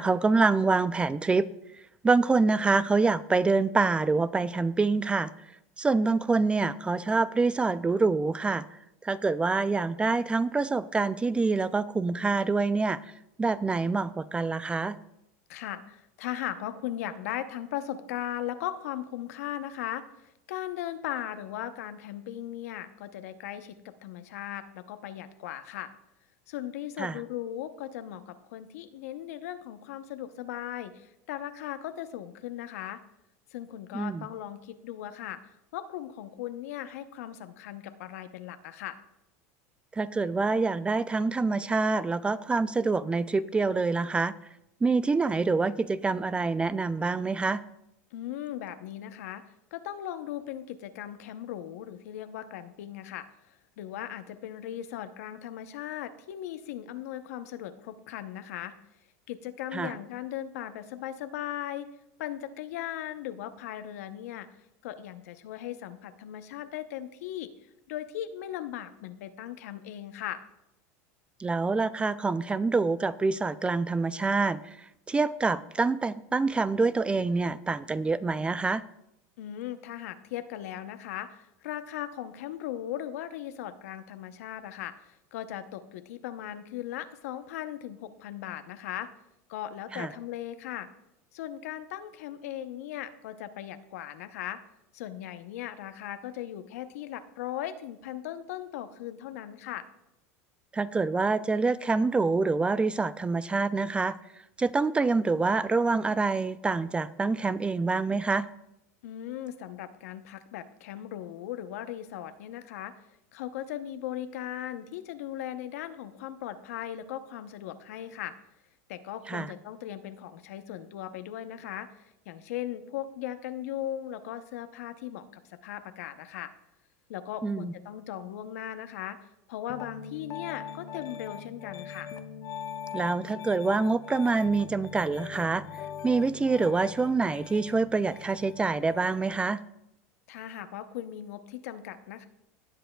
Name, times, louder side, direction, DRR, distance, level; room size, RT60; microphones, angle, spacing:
voice 1, 0.0-1.5 2.0-5.3 5.8-8.7 9.0-13.0 13.4-15.0 27.0-27.2 33.9-34.3 39.9-44.3 44.8-47.6 59.7-59.9 71.4-74.8 75.1-78.8 89.9-90.1 100.7-104.2 104.6-108.5 119.3-119.5 127.4-127.7 132.9-135.6 136.0-139.6, right 3 dB, 15° right, 16 dB, 0.3 m, -26 dB
voice 2, 15.5-25.9 26.5-33.0 33.5-39.0 48.1-49.5 49.7-53.3 53.8-58.7 59.3-61.9 62.2-64.5 64.8-67.5 67.9-70.4 79.4-89.1 89.5-90.9 91.3-94.6 94.9-99.9 109.0-113.0 113.3-118.3 118.9-125.2 125.6-126.5 127.1-132.1 140.3-142.3, left 11 dB, 80° left, 10 dB, 0.8 m, -38 dB
Piano, 129.7-139.4, left 8 dB, 45° left, 0.7 m, -41 dB
18.0 x 7.7 x 2.3 m, 0.85 s
supercardioid pair, 120°, 8 cm